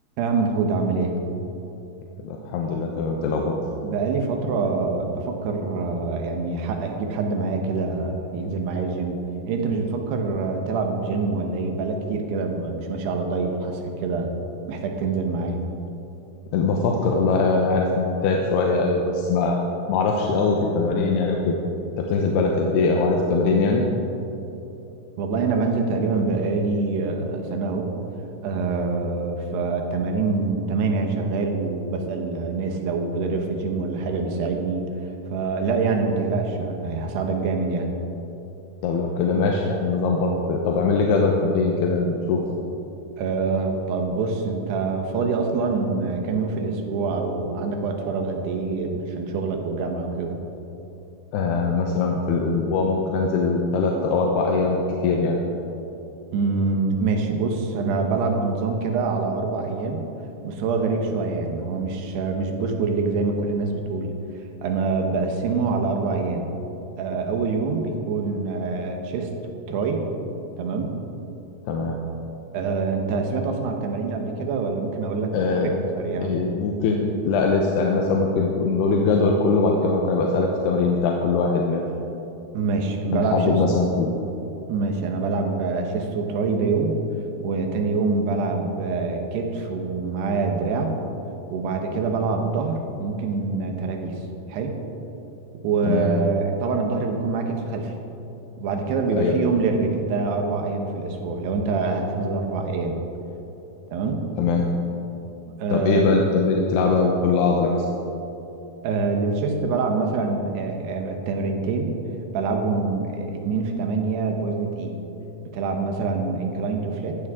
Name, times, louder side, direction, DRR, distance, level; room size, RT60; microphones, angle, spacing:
voice 1, 0.2-1.2 3.4-3.6 3.8-9.2 9.5-14.3 14.7-15.6 25.2-27.9 28.4-37.9 43.2-50.4 56.3-60.0 60.4-64.1 64.6-66.4 67.0-69.4 69.7-70.0 70.6-70.9 72.5-75.3 76.0-76.4 82.5-83.5 84.7-86.9 87.4-90.9 91.5-94.2 94.5-94.8 95.6-97.9 98.6-103.0 103.9-104.2 105.6-106.0 108.8-111.9 112.3-114.9 115.5-117.2, right 4 dB, 85° right, 3 dB, 3.3 m, -25 dB
voice 2, 2.2-3.6 16.5-19.6 19.9-21.6 22.0-23.8 38.8-42.4 51.3-55.4 71.7-72.0 75.3-75.8 76.2-81.8 83.1-84.1 95.8-96.1 99.1-99.3 104.4-104.7 105.7-107.9, left 4 dB, 85° left, 0 dB, 3.0 m, -22 dB
16.0 x 14.5 x 3.7 m, 3.0 s
omnidirectional pair, 4.6 m